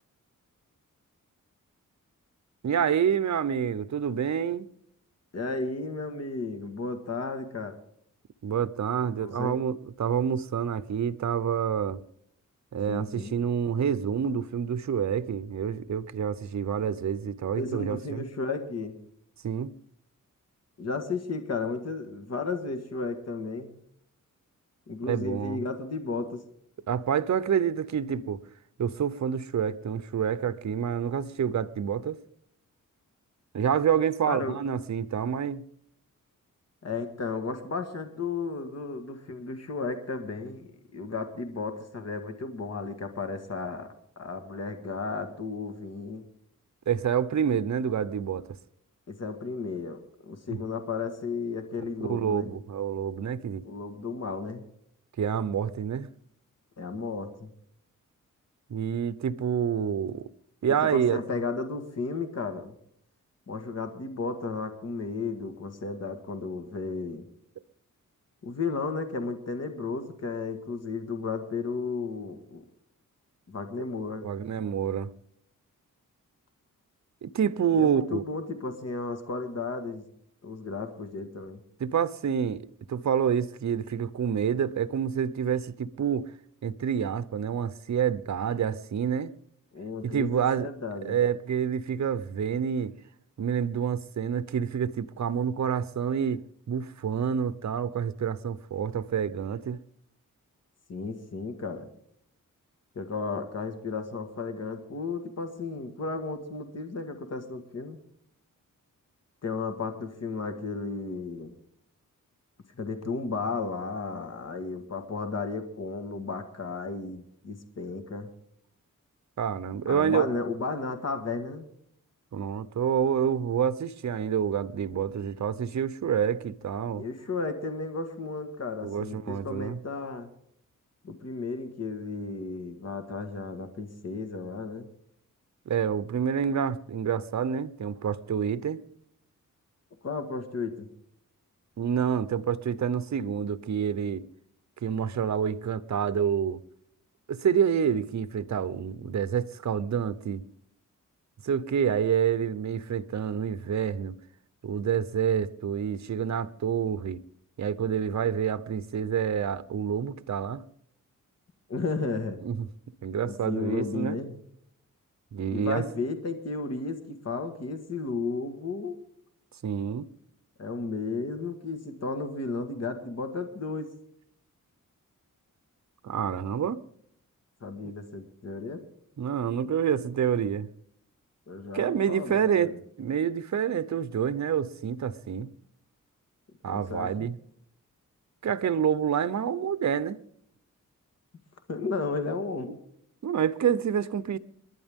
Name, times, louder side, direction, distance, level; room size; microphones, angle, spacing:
voice 1, 2.6-4.7 8.4-12.0 12.7-18.2 19.4-19.7 25.1-25.6 26.9-28.4 28.8-32.2 33.5-35.6 46.9-48.5 50.5-50.6 52.1-53.6 55.2-56.1 58.7-60.3 60.6-61.2 74.2-75.1 77.2-78.2 81.8-86.3 86.6-89.3 90.0-90.7 91.0-92.9 93.4-96.4 96.7-99.8 119.4-120.3 122.3-127.0 128.8-129.8 135.7-138.8 141.8-144.2 144.8-146.6 147.3-150.4 151.4-154.1 154.6-157.2 157.6-160.6 162.4-162.7 163.0-164.2 165.3-165.8 169.6-170.1 176.0-176.8 179.2-180.7 181.7-182.7 183.0-185.5 186.6-187.4 188.4-190.2 193.2-194.4, right 8 dB, 60° right, 0.8 m, -28 dB
voice 2, 5.3-7.7 9.2-9.5 12.9-13.3 17.6-19.0 20.8-23.7 24.9-26.4 34.2-34.6 36.8-43.9 44.2-46.2 49.1-52.5 53.6-54.7 56.8-57.5 60.7-62.7 63.5-67.3 68.4-72.6 73.5-74.3 77.8-80.1 80.4-81.6 89.7-91.2 100.9-101.9 103.0-108.0 109.4-111.5 112.8-118.3 119.9-121.6 127.0-130.3 131.0-134.9 140.0-140.9 161.7-162.4 163.2-164.3 165.5-169.0 170.6-173.9 177.6-178.8 181.5-182.8 186.7-187.3 191.7-192.8, left 4 dB, 50° left, 1.8 m, -34 dB
29.0 x 11.0 x 3.6 m
wide cardioid pair, 110°, 33 cm